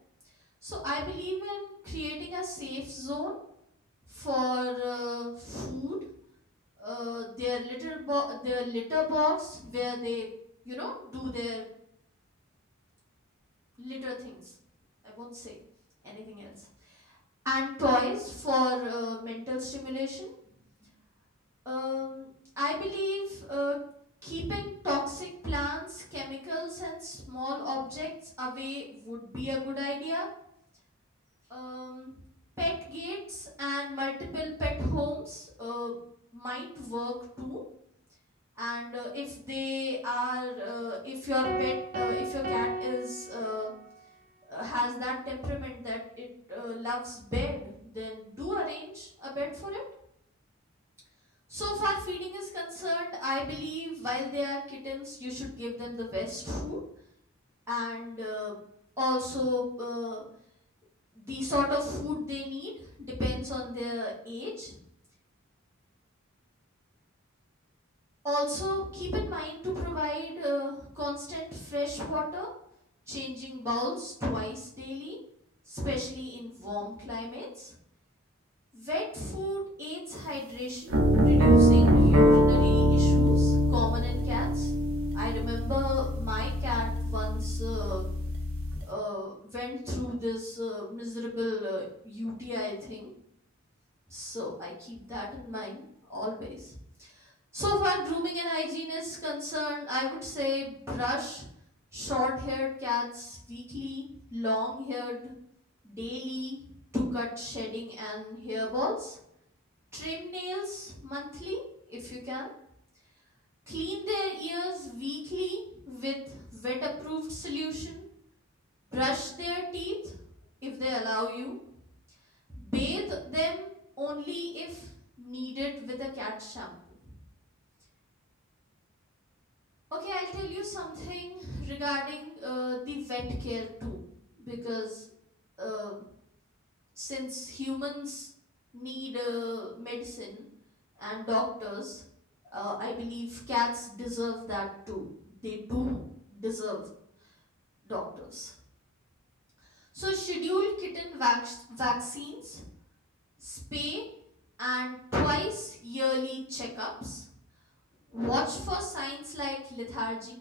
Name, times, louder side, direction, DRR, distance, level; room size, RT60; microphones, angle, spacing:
voice 1, 0.6-3.3 4.1-5.9 6.8-10.3 10.6-11.6 13.8-14.5 15.0-15.5 16.0-17.0 17.4-20.3 21.6-22.3 22.6-23.7 24.2-28.1 28.4-30.3 31.5-32.1 32.6-36.0 36.3-37.6 38.6-43.7 44.5-49.8 51.5-56.8 57.7-58.6 59.0-60.2 61.1-64.8 68.2-72.5 73.1-75.2 75.7-77.7 78.7-84.7 85.1-88.1 88.9-93.1 94.1-95.8 96.1-96.7 97.0-101.4 101.9-105.3 105.8-106.6 106.9-109.2 109.9-111.6 111.9-112.5 113.7-118.0 118.9-120.1 120.6-121.5 122.6-124.9 125.2-126.7 129.9-134.0 134.3-135.0 135.6-136.0 137.0-138.3 138.7-140.4 141.0-142.0 142.5-146.0 146.3-146.8 147.8-148.5 149.9-152.6 153.4-154.1 154.6-157.2 158.1-160.3, left 1 dB, 15° right, -6 dB, 0.9 m, -33 dB
sound 1, 41.4-43.9, right 1 dB, 40° right, 0.6 m, -34 dB
sound 2, 80.9-88.8, equal, 85° right, 0.7 m, -23 dB
2.9 x 2.1 x 3.8 m, 0.72 s
head